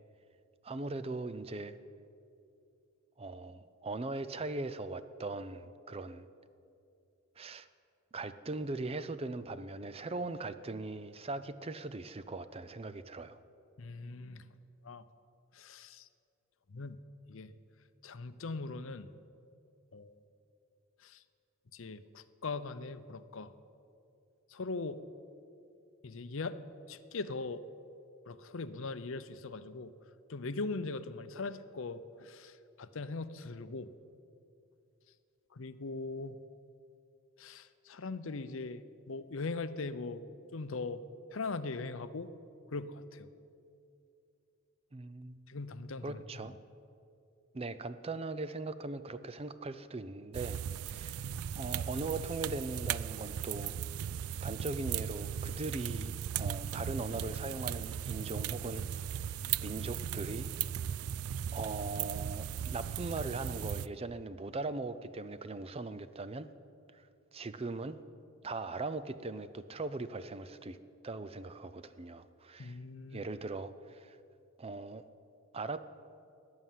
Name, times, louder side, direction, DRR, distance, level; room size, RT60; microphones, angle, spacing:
voice 1, 0.6-1.8 3.2-6.3 7.4-7.7 8.1-13.4 44.9-45.4 46.0-46.5 47.5-53.8 54.4-59.3 59.6-60.5 61.5-66.5 66.9-67.1 67.3-68.0 68.4-70.8 71.0-72.8 73.1-74.2 74.6-75.0 75.5-75.8, right 3 dB, 25° right, 13 dB, 0.5 m, -40 dB
voice 2, 13.8-14.5 14.8-15.0 15.5-16.1 16.7-17.0 17.3-17.5 18.0-19.1 19.9-20.2 21.0-21.2 21.7-23.5 24.5-25.0 26.0-26.6 26.9-27.6 28.3-29.9 30.3-33.9 35.5-36.4 37.4-38.8 39.1-40.2 40.5-41.0 41.3-42.3 42.7-43.3 45.5-46.2 72.6-73.2, left 3 dB, 65° left, 13 dB, 0.7 m, -40 dB
sound 1, 50.3-63.9, right 9 dB, 90° right, 0.4 m, -37 dB
14.5 x 9.7 x 9.2 m, 2.6 s
head